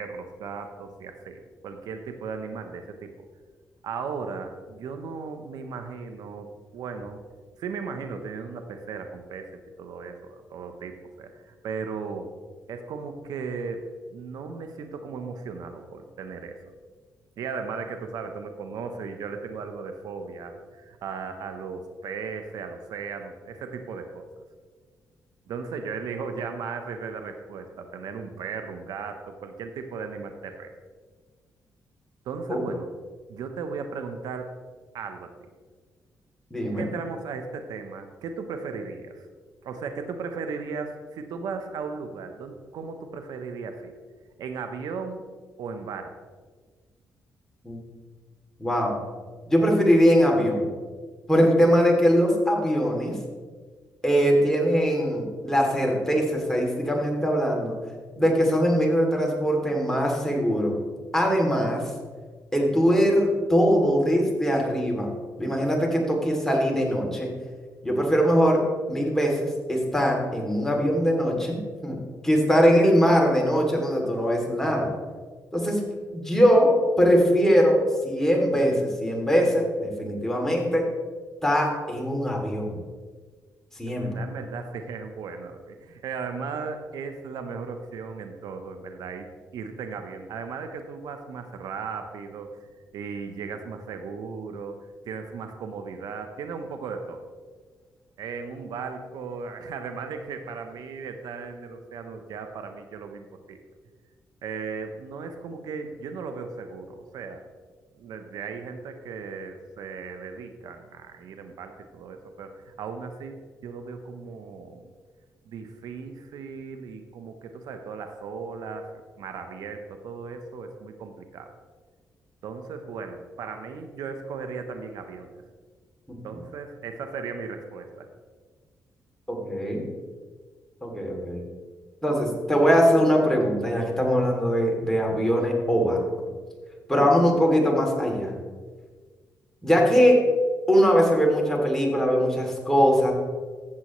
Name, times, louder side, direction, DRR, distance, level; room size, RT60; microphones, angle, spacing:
voice 1, 0.0-3.1 3.8-7.2 7.6-9.5 9.8-12.3 12.7-13.8 14.1-16.7 17.4-24.3 25.5-30.7 32.2-32.9 33.3-34.5 34.9-35.3 36.7-39.3 39.6-43.9 44.4-45.2 45.6-46.1 83.8-92.5 92.9-94.8 95.1-97.2 98.2-103.6 104.4-107.4 108.0-113.4 113.6-114.8 115.5-118.9 119.2-121.5 122.4-125.3 126.2-128.1, right 5 dB, 80° right, 7 dB, 0.9 m, -36 dB
voice 2, 36.5-36.9 47.6-47.8 48.6-49.0 49.5-50.7 51.3-53.2 54.0-57.8 58.2-60.8 61.1-61.8 62.5-65.1 65.4-67.3 67.8-68.6 68.9-72.0 72.2-74.9 75.5-75.8 76.1-77.8 78.0-80.9 81.4-82.8 83.8-84.2 126.1-126.2 129.3-129.8 130.8-131.5 132.0-136.0 136.9-138.3 139.6-140.2 140.7-143.1, equal, 5° left, -1 dB, 2.7 m, -21 dB
14.5 x 7.6 x 3.1 m, 1.5 s
cardioid pair, 80°, 7 cm